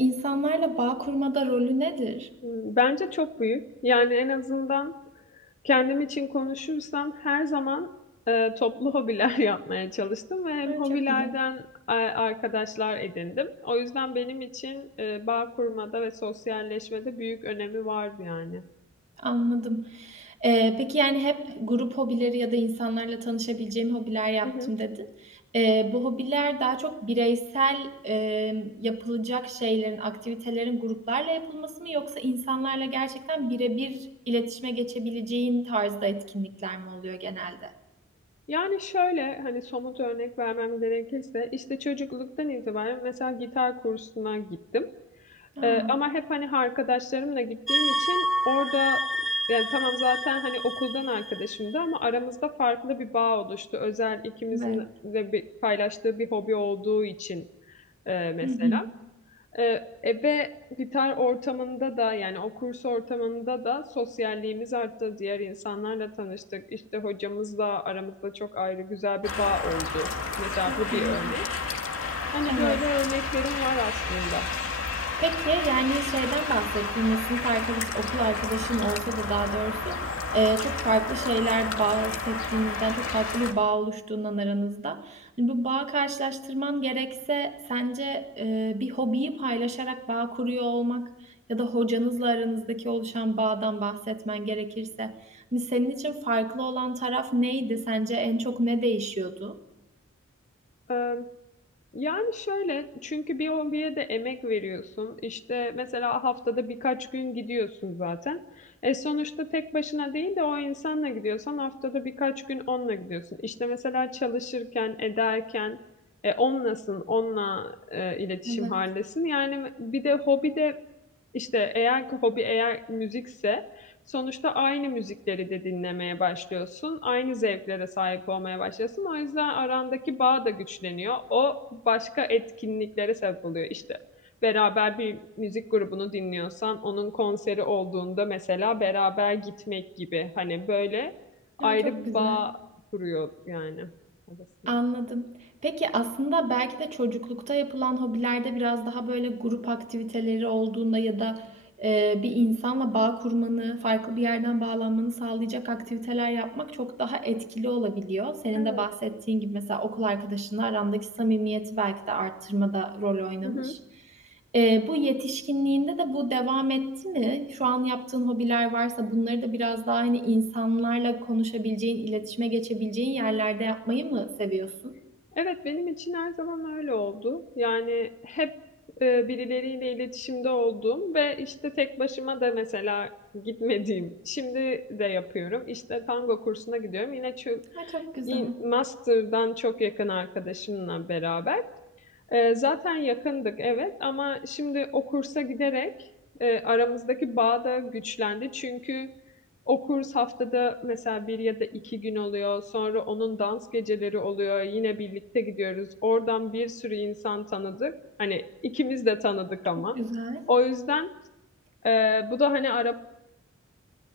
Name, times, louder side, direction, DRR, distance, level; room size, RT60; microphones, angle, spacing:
voice 1, 0.0-2.3 10.7-11.3 19.2-37.7 45.6-45.9 54.5-54.8 58.4-58.9 70.7-71.3 72.5-72.8 75.2-80.1 80.3-91.1 91.5-95.2 95.5-99.6 118.5-118.8 141.6-142.4 144.7-145.3 145.6-151.5 151.8-163.8 164.5-174.9 187.7-188.5 209.8-210.5, right 1 dB, 35° right, 6 dB, 1.8 m, -27 dB
voice 2, 2.4-4.9 5.6-7.9 8.3-18.6 24.4-24.7 38.5-44.9 45.3-49.0 49.5-57.5 58.1-58.9 59.5-60.5 60.8-70.1 70.4-71.5 72.3-74.5 100.9-101.3 101.9-115.8 116.2-120.8 121.3-134.0 134.4-141.1 141.6-142.5 142.9-143.9 144.3-144.7 158.5-158.8 163.4-163.7 175.3-178.6 179.0-188.0 188.2-191.7 192.3-195.9 196.4-199.1 199.7-207.9 208.2-210.0 210.5-211.1 211.8-212.9, left 3 dB, 35° left, 13 dB, 0.8 m, -28 dB
sound 1, 47.7-52.1, equal, ahead, 0.9 m, -29 dB
sound 2, 69.2-83.5, left 4 dB, 85° left, 2.7 m, -31 dB
22.5 x 18.0 x 9.5 m, 0.93 s
head